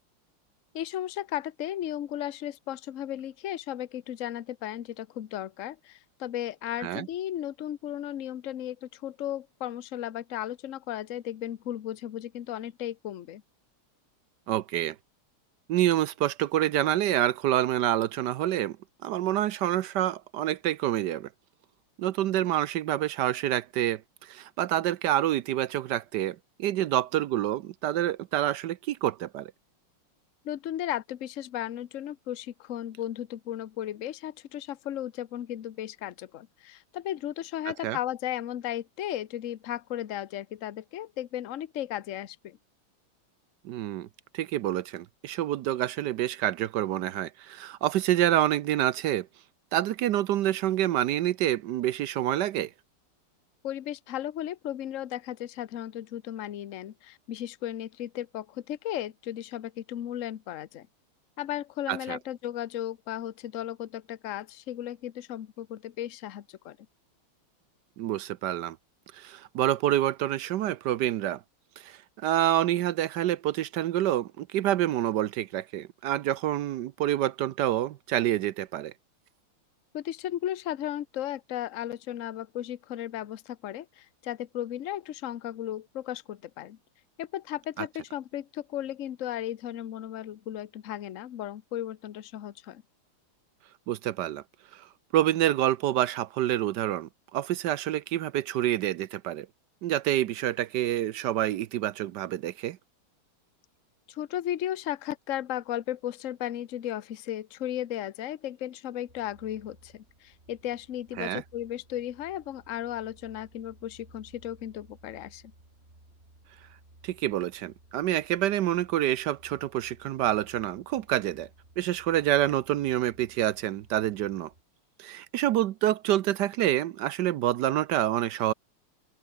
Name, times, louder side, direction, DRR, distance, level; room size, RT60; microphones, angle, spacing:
voice 1, 0.7-13.4 30.4-42.6 53.6-60.9 61.4-66.8 79.9-86.8 87.2-92.8 104.1-115.4, left 12 dB, 55° left, 0.9 m, -35 dB
voice 2, 14.5-15.0 15.7-18.8 19.0-21.3 22.0-29.5 37.8-38.0 43.6-44.1 44.3-49.3 49.7-52.7 61.9-62.2 68.0-68.8 69.1-71.4 71.8-78.9 93.9-94.4 94.7-94.9 95.1-99.5 99.8-102.8 111.2-111.4 117.0-121.5 121.8-124.5 125.0-128.5, right 13 dB, 70° right, 1.0 m, -27 dB
sound 1, 109.1-124.6, right 1 dB, 25° right, 6.2 m, -58 dB
open air
omnidirectional pair, 2.4 m